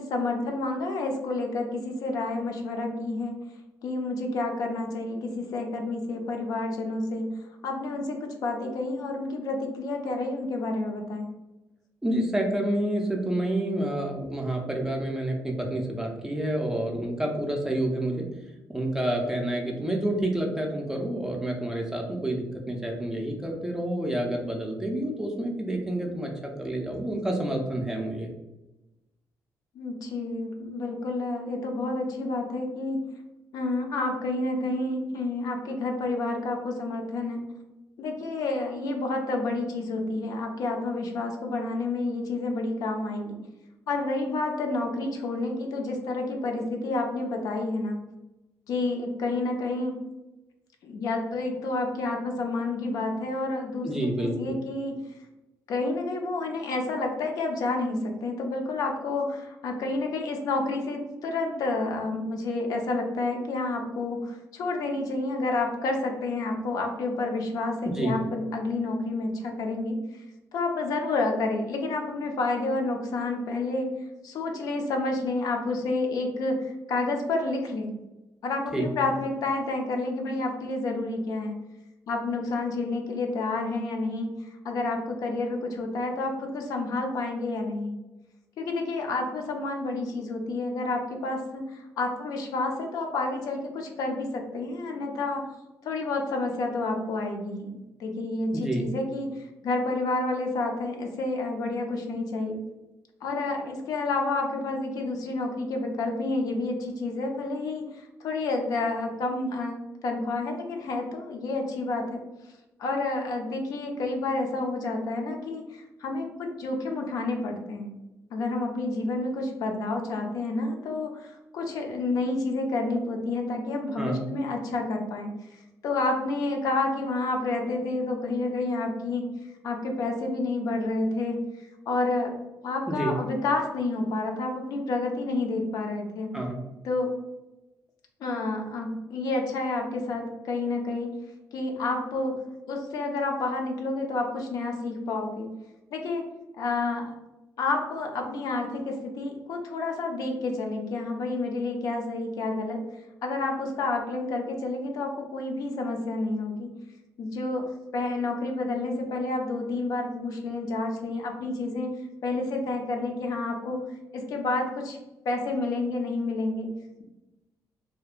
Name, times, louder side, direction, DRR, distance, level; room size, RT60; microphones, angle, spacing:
voice 1, 0.0-3.3 3.8-7.4 7.6-11.3 29.7-33.0 33.5-37.4 38.0-43.4 43.9-48.0 48.7-49.9 50.8-54.9 55.7-70.0 70.5-73.9 74.2-77.9 78.4-81.5 82.1-84.3 84.6-87.9 88.6-95.4 95.8-102.6 103.2-109.8 110.0-112.2 112.8-117.9 118.3-129.2 129.6-131.4 131.9-132.3 132.6-136.3 136.8-137.1 138.2-141.1 141.5-142.3 142.7-145.5 145.9-146.2 146.6-147.1 147.6-152.8 153.2-156.7 157.2-157.6 157.9-161.9 162.2-163.8 164.1-165.0 165.3-166.7, left 2 dB, 75° left, 3 dB, 0.5 m, -29 dB
voice 2, 12.0-18.3 18.7-28.3 53.8-54.5 67.8-68.2 78.7-79.1 98.5-98.9 123.9-124.3 132.9-133.1 136.3-136.6, right 1 dB, 10° right, 1 dB, 0.4 m, -29 dB
2.8 x 2.1 x 2.4 m, 1.0 s
cardioid pair, 150°, 6 cm